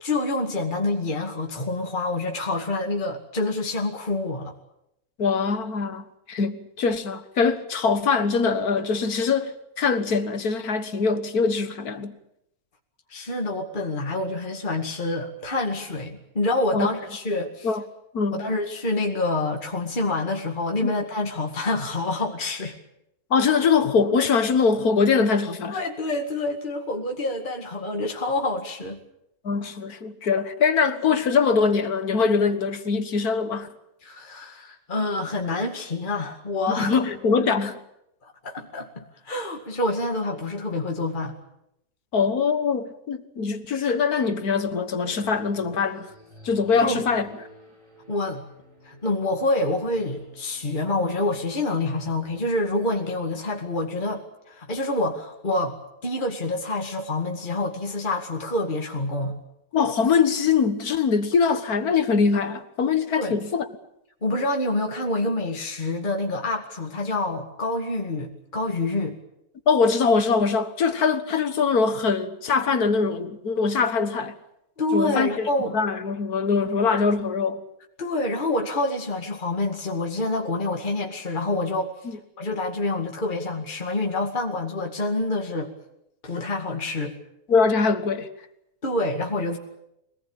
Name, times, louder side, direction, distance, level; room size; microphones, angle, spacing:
voice 1, 0.0-4.5 13.1-17.7 18.3-22.7 25.7-29.0 34.0-37.0 38.2-41.3 46.8-47.0 48.1-48.4 48.8-55.8 56.0-59.4 63.2-63.3 64.2-69.2 74.8-75.7 78.0-81.9 82.4-85.7 86.2-87.2 88.8-89.6, left 2 dB, 30° left, 2.3 m, -27 dB
voice 2, 5.2-12.1 16.7-16.9 17.6-17.8 18.1-18.5 20.8-21.0 23.3-25.8 29.4-33.7 36.8-37.8 42.1-46.1 46.4-47.3 59.7-63.7 69.7-74.4 74.9-75.5 75.7-77.6 87.5-88.3, left 5 dB, 75° left, 1.9 m, -22 dB
sound 1, 45.2-50.8, left 1 dB, 55° right, 6.8 m, -51 dB
23.5 x 19.0 x 9.0 m
omnidirectional pair, 1.6 m